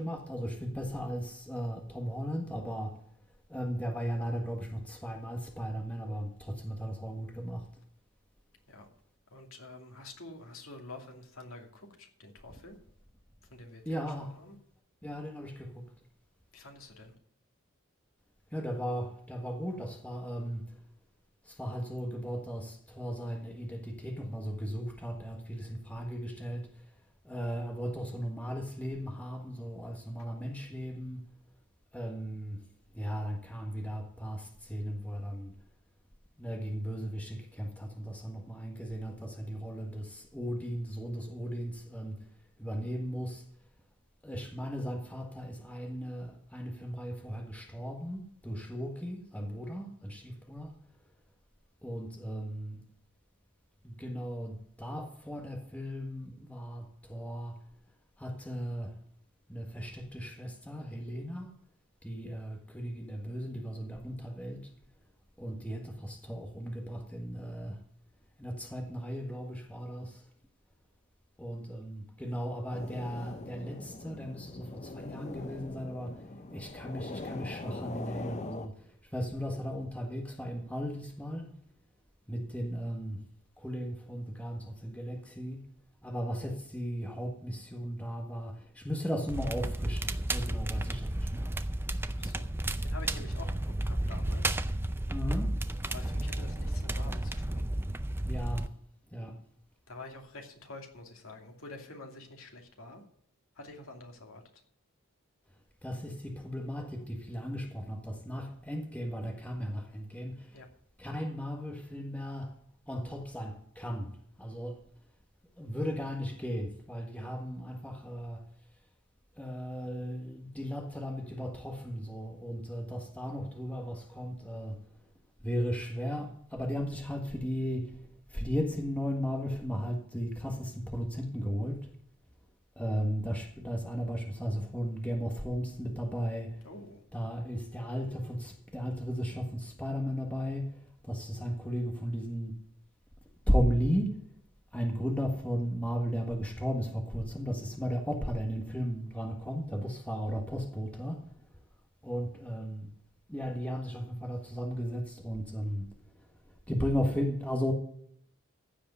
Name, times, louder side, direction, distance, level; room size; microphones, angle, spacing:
voice 1, 0.0-3.0 3.5-7.7 13.8-14.3 15.0-15.8 18.5-20.7 21.4-26.7 27.2-31.2 31.9-32.6 32.9-35.5 36.4-42.3 42.6-43.4 44.2-50.7 51.8-52.8 53.8-57.6 58.2-58.9 59.5-61.5 62.0-64.7 65.4-67.8 68.4-70.2 71.4-76.2 76.5-81.5 82.3-83.2 83.6-85.6 86.0-91.5 95.1-95.6 98.2-98.7 99.1-99.3 105.8-110.6 111.0-112.5 112.9-114.1 114.4-114.8 115.6-118.4 119.4-124.8 125.4-127.9 128.3-131.8 132.8-136.6 137.1-140.7 141.0-142.6 143.5-144.2 144.7-151.2 152.0-152.9 153.3-155.9 156.7-157.7, equal, 5° left, 1.6 m, -36 dB
voice 2, 9.3-12.8 13.5-13.8 14.2-14.6 16.5-17.1 92.1-92.5 92.8-94.5 95.9-97.7 99.9-103.0 103.6-104.4 110.5-110.7 136.6-137.0, left 2 dB, 75° left, 2.7 m, -47 dB
sound 1, 72.7-78.7, left 2 dB, 35° left, 0.8 m, -42 dB
Crackle, 89.3-98.7, right 1 dB, 10° right, 0.5 m, -32 dB
15.5 x 5.2 x 8.2 m
head